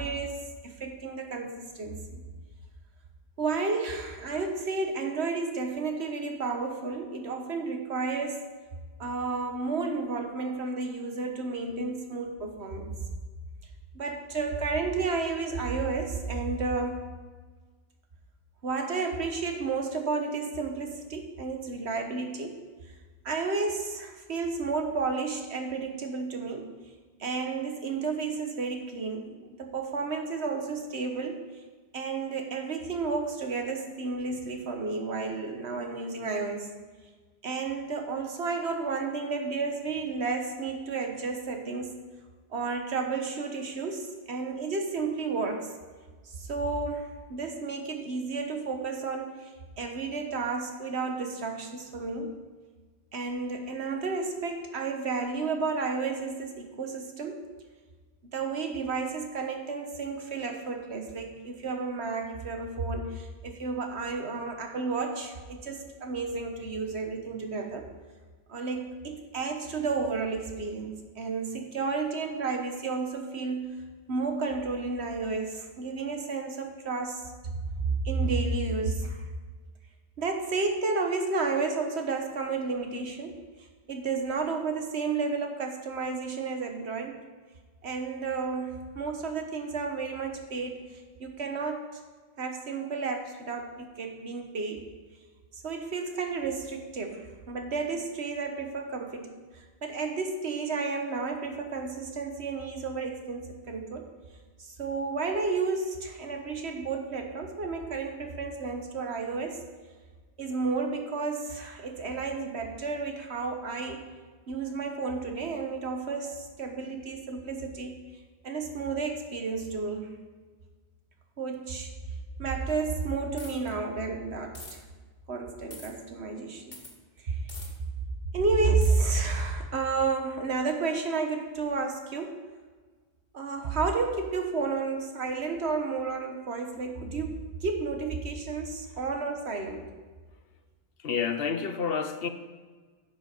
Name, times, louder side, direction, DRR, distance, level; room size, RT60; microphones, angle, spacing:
voice 1, 0.0-2.2 3.4-8.4 9.0-13.1 13.9-17.0 18.6-22.6 23.2-26.7 27.2-31.4 31.9-36.7 37.4-41.9 42.5-45.7 46.4-49.5 49.8-52.3 53.1-57.4 58.2-67.9 68.5-73.7 74.1-77.2 77.5-79.3 80.2-83.4 83.9-87.2 87.8-90.8 91.2-91.8 92.4-94.9 95.5-99.4 99.8-104.1 104.6-109.6 110.4-114.1 114.5-118.0 118.4-120.1 121.4-121.9 122.4-124.8 125.3-126.8 127.2-127.4 128.3-132.4 133.3-139.9, right 4 dB, 85° right, 4 dB, 1.5 m, -31 dB
sound 1, 123.4-123.7 124.5-124.7 125.7-125.9 126.7-126.9 127.5-127.7 128.8-129.0, left 2 dB, 45° left, 1.8 m, -44 dB
voice 2, 141.0-142.3, left 6 dB, 65° left, 9 dB, 0.9 m, -29 dB
10.5 x 7.0 x 5.2 m, 1.4 s
omnidirectional pair, 1.1 m